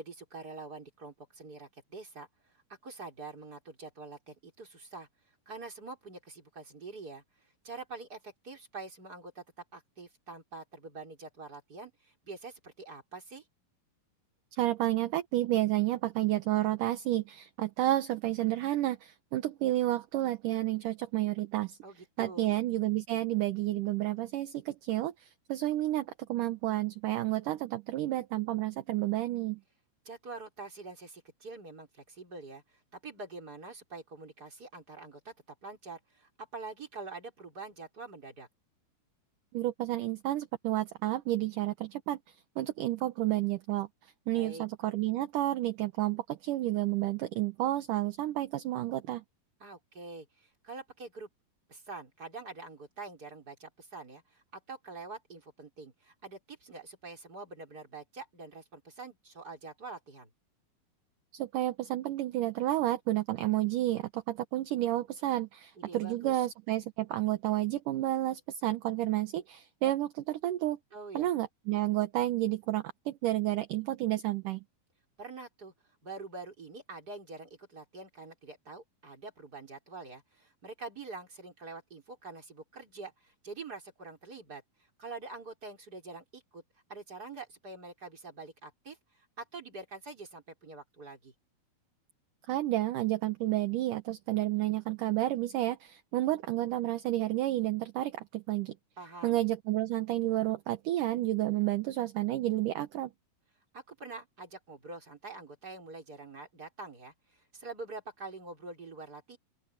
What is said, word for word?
Jadi sukarelawan di kelompok seni rakyat desa, aku sadar mengatur jadwal latihan itu susah karena semua punya kesibukan sendiri ya. Cara paling efektif supaya semua anggota tetap aktif tanpa terbebani jadwal latihan biasanya seperti apa sih? Cara paling efektif biasanya pakai jadwal rotasi atau survei sederhana untuk pilih waktu latihan yang cocok mayoritas. Oh gitu. Latihan juga bisa ya dibagi jadi beberapa sesi kecil sesuai minat atau kemampuan supaya anggota tetap terlibat tanpa merasa terbebani. Jadwal rotasi dan sesi kecil memang fleksibel ya, tapi bagaimana supaya komunikasi antar anggota tetap lancar, apalagi kalau ada perubahan jadwal mendadak? Grup pesan instan seperti WhatsApp jadi cara tercepat untuk info perubahan jadwal. Menunjuk Baik. satu koordinator di tiap kelompok kecil juga membantu info selalu sampai ke semua anggota. Ah, oke. Kalau pakai grup pesan, kadang ada anggota yang jarang baca pesan ya, atau kelewat info penting. Ada tips nggak supaya semua benar-benar baca dan respon pesan soal jadwal latihan? Supaya pesan penting tidak terlewat, gunakan emoji atau kata kunci di awal pesan. Ide Atur juga bagus. supaya setiap anggota wajib membalas pesan konfirmasi dalam waktu tertentu. Oh Pernah ya, nggak ada anggota yang jadi kurang aktif gara-gara info tidak sampai? pernah tuh. Baru-baru ini ada yang jarang ikut latihan karena tidak tahu ada perubahan jadwal ya. Mereka bilang sering kelewat info karena sibuk kerja, jadi merasa kurang terlibat. Kalau ada anggota yang sudah jarang ikut, ada cara nggak supaya mereka bisa balik aktif atau dibiarkan saja sampai punya waktu lagi? Kadang ajakan pribadi atau sekedar menanyakan kabar bisa ya membuat anggota merasa dihargai dan tertarik aktif lagi. Paham? Mengajak ngobrol santai di luar latihan juga membantu suasana jadi lebih akrab. Aku pernah ajak ngobrol santai anggota yang mulai jarang na- datang ya. Setelah beberapa kali ngobrol di luar latih,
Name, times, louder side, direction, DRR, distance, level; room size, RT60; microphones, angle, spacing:
voice 1, 0.0-2.3 2.7-5.1 5.5-7.2 7.6-9.4 9.7-13.4 21.8-22.5 30.1-35.3 35.6-38.5 44.3-44.7 49.6-51.3 51.7-60.3 65.8-66.5 70.9-71.3 75.2-75.7 76.0-84.6 85.0-86.6 86.9-91.3 99.0-99.4 103.7-109.4, right 3 dB, 25° right, 5.2 m, -45 dB
voice 2, 14.5-21.8 22.2-29.6 39.5-43.9 44.3-49.2 61.3-70.8 71.1-74.6 92.5-98.7 99.2-103.1, right 15 dB, 70° right, 2.3 m, -31 dB
open air
omnidirectional pair, 4.6 m